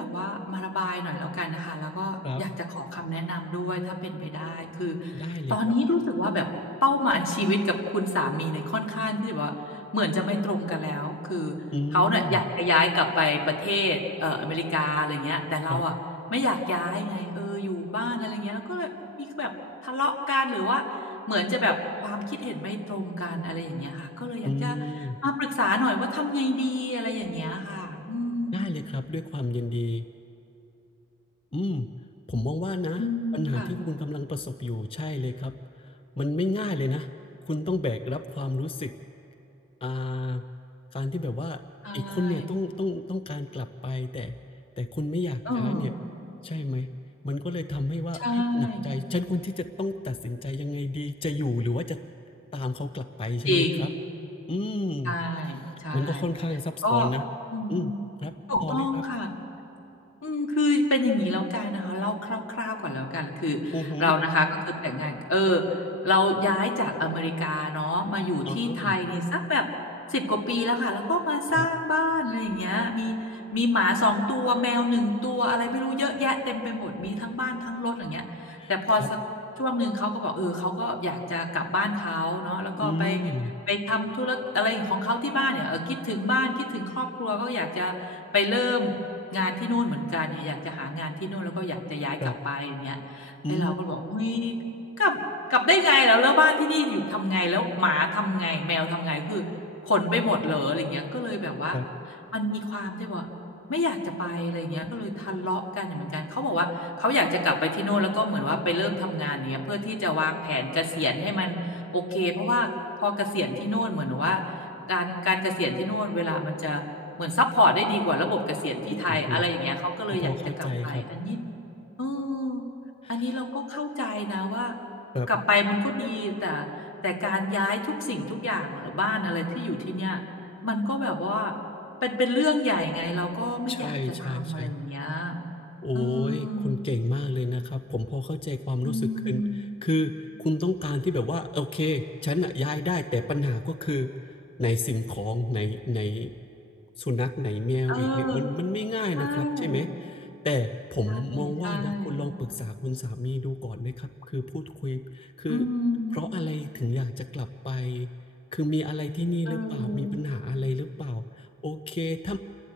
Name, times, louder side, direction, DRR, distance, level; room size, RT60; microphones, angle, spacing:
voice 1, 0.0-6.5 6.8-9.5 9.9-11.6 11.9-15.9 16.3-18.9 19.1-19.5 19.8-20.8 21.3-24.8 25.2-28.7 33.0-33.7 41.8-42.5 45.5-45.9 48.2-48.9 53.5-53.9 55.1-56.3 56.8-57.1 57.5-58.0 58.5-59.3 60.2-63.7 64.0-65.6 66.0-69.7 70.1-79.0 79.6-83.2 83.7-89.0 89.3-92.2 92.4-94.6 95.0-95.2 95.5-99.4 99.8-101.8 102.3-103.3 103.7-112.7 113.0-114.4 114.9-116.8 117.2-120.3 120.6-121.4 122.0-122.6 123.1-124.7 125.3-126.7 127.0-130.2 130.6-131.5 132.0-133.9 134.2-135.4 135.9-136.7 138.8-139.6 147.9-148.4 149.2-149.9 151.1-152.2 155.5-156.2 159.5-160.1, left 2 dB, 90° left, 2 dB, 2.1 m, -27 dB
voice 2, 5.1-5.6 11.7-12.4 15.7-15.8 24.4-25.2 28.5-30.0 31.5-31.9 32.3-33.1 33.3-35.5 35.8-37.1 37.5-38.9 39.8-40.4 40.9-41.6 41.9-44.4 44.8-45.9 46.4-46.9 47.2-52.0 52.5-53.9 54.5-55.2 55.9-57.3 57.7-57.9 58.2-58.3 58.6-59.0 63.7-64.1 68.5-68.9 71.5-71.7 78.6-78.7 79.0-79.1 82.7-83.5 92.2-92.4 93.4-93.7 101.7-101.9 118.9-119.4 120.2-121.0 123.0-123.4 125.1-125.3 133.7-134.7 135.8-146.3 147.0-155.7 156.1-158.1 158.5-162.4, left 2 dB, 30° left, 10 dB, 0.5 m, -30 dB
28.5 x 11.5 x 9.0 m, 3.0 s
head